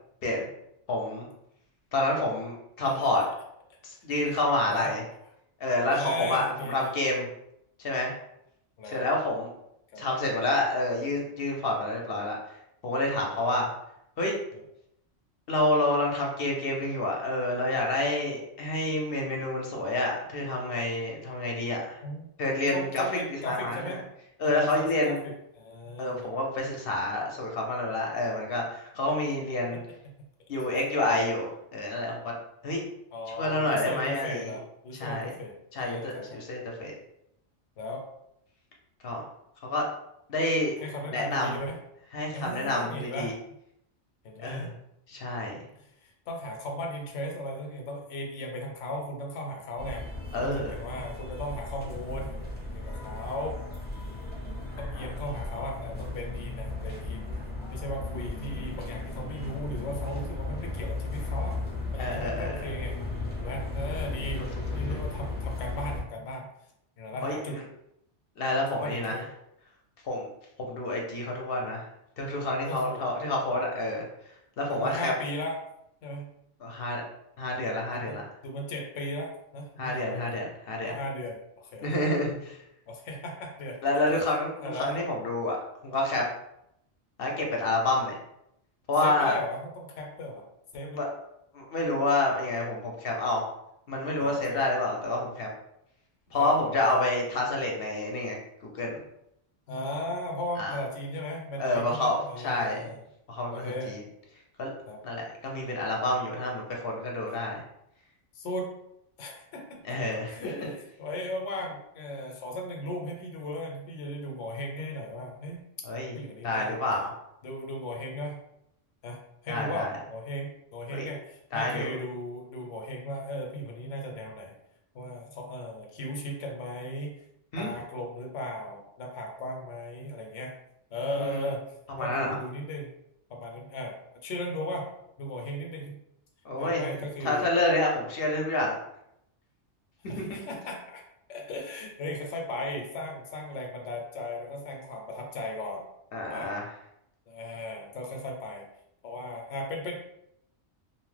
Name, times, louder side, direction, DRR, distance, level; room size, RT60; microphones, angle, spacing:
voice 1, 0.9-1.3 1.9-3.2 3.8-5.0 5.6-7.3 7.8-8.1 8.9-9.5 10.0-12.4 12.8-13.7 14.2-14.4 15.5-22.0 22.4-23.0 23.4-24.0 24.4-25.2 26.0-29.8 30.5-32.3 32.6-32.8 33.4-34.5 35.0-35.3 35.7-36.9 39.0-39.2 39.6-39.9 40.3-40.7 41.1-41.6 42.1-43.3 44.4-44.7 45.1-45.6 50.3-50.8 54.9-55.1 62.0-62.7 64.4-64.5 67.2-67.6 68.4-69.2 70.0-70.3 70.6-71.9 72.2-74.1 74.6-75.1 76.6-77.1 77.4-78.3 79.8-80.9 81.8-82.6 83.8-85.6 85.8-86.2 87.2-88.2 88.9-89.4 90.9-91.1 91.5-93.4 93.9-95.5 96.3-98.4 98.6-99.0 100.6-100.8 101.6-102.9 103.3-104.0 104.6-104.7 105.0-107.6 109.8-110.5 115.8-116.2 116.4-117.1 119.5-119.9 120.9-121.1 121.5-122.0 127.5-127.7 131.2-131.5 132.0-132.4 136.4-138.8 140.0-140.4 146.1-146.7, left 2 dB, 60° left, 0 dB, 0.7 m, -28 dB
voice 2, 2.8-3.2 4.6-5.0 5.9-6.9 8.8-9.1 9.9-10.0 14.5-14.6 22.0-22.3 22.7-24.0 24.4-26.3 33.1-36.4 37.8-38.1 40.8-41.8 42.3-43.3 44.2-44.7 45.5-50.1 50.4-52.3 52.7-53.5 54.8-57.2 57.7-61.6 61.9-63.0 63.4-66.5 67.0-67.6 68.7-69.3 72.6-73.1 74.7-75.6 76.0-76.3 77.9-80.4 80.8-82.1 82.9-83.8 84.1-85.0 89.0-90.4 90.7-91.0 94.2-94.6 96.3-97.1 99.7-103.0 103.5-103.9 104.9-105.0 108.3-108.7 109.2-110.0 110.3-115.6 116.1-116.8 117.4-118.4 119.0-124.5 124.9-127.1 127.6-130.5 130.9-131.6 132.0-132.9 133.3-134.9 135.2-136.0 136.6-137.5 140.1-141.0 141.3-145.8 146.3-146.5 147.3-148.7 149.0-150.0, left 1 dB, 85° left, 1 dB, 0.9 m, -37 dB
sound 1, 49.8-66.0, left 2 dB, 10° left, 0.5 m, -35 dB
2.8 x 2.0 x 3.2 m, 0.78 s
omnidirectional pair, 1.2 m